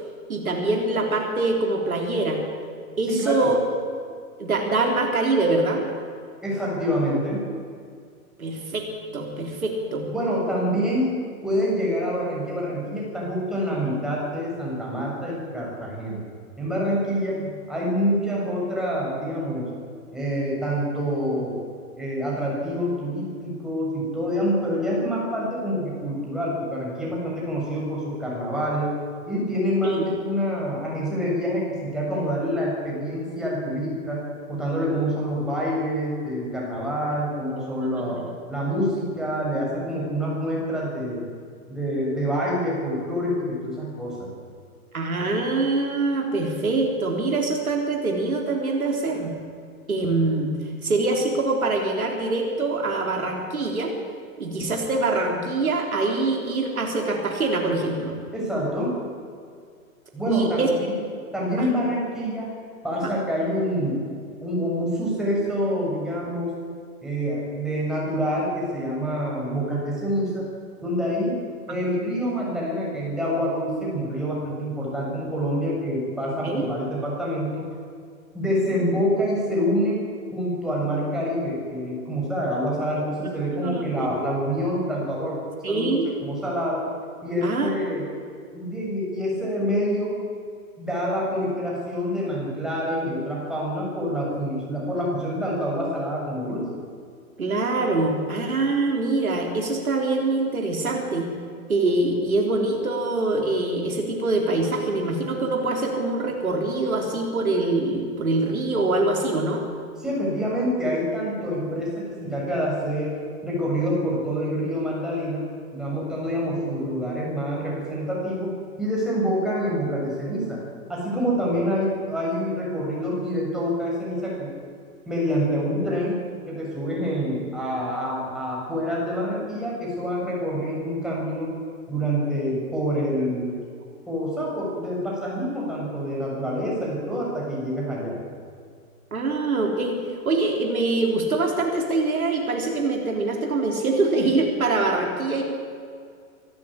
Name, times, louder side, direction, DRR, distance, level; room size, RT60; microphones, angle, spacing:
voice 1, 0.3-2.4 3.0-3.6 4.4-5.9 8.4-8.8 9.1-10.1 29.8-30.0 37.6-38.2 44.9-49.3 49.9-50.5 50.8-53.9 54.4-58.2 60.3-60.7 63.0-63.1 76.4-76.7 83.6-84.1 85.6-86.1 87.4-87.7 97.4-101.3 101.7-109.6 139.1-145.4, right 2 dB, 70° right, 1 dB, 4.0 m, -24 dB
voice 2, 3.1-3.5 6.4-7.5 10.1-11.2 11.4-16.2 16.6-17.4 17.7-19.7 20.1-21.6 22.0-28.9 29.3-34.2 34.5-38.2 38.5-41.2 41.7-44.3 58.3-59.0 60.1-61.0 61.3-62.5 62.8-64.0 64.4-66.5 67.0-70.5 70.8-71.4 71.7-77.6 78.3-80.0 80.3-85.4 85.7-85.9 86.2-86.8 87.2-88.0 88.5-90.2 90.8-96.7 110.0-113.1 113.4-115.4 115.7-118.5 118.8-120.6 120.9-124.5 125.1-131.5 131.9-133.6 134.1-138.2, equal, ahead, -5 dB, 7.3 m, -26 dB
24.5 x 13.5 x 8.8 m, 2.2 s
figure-of-eight pair, 110°, 44 cm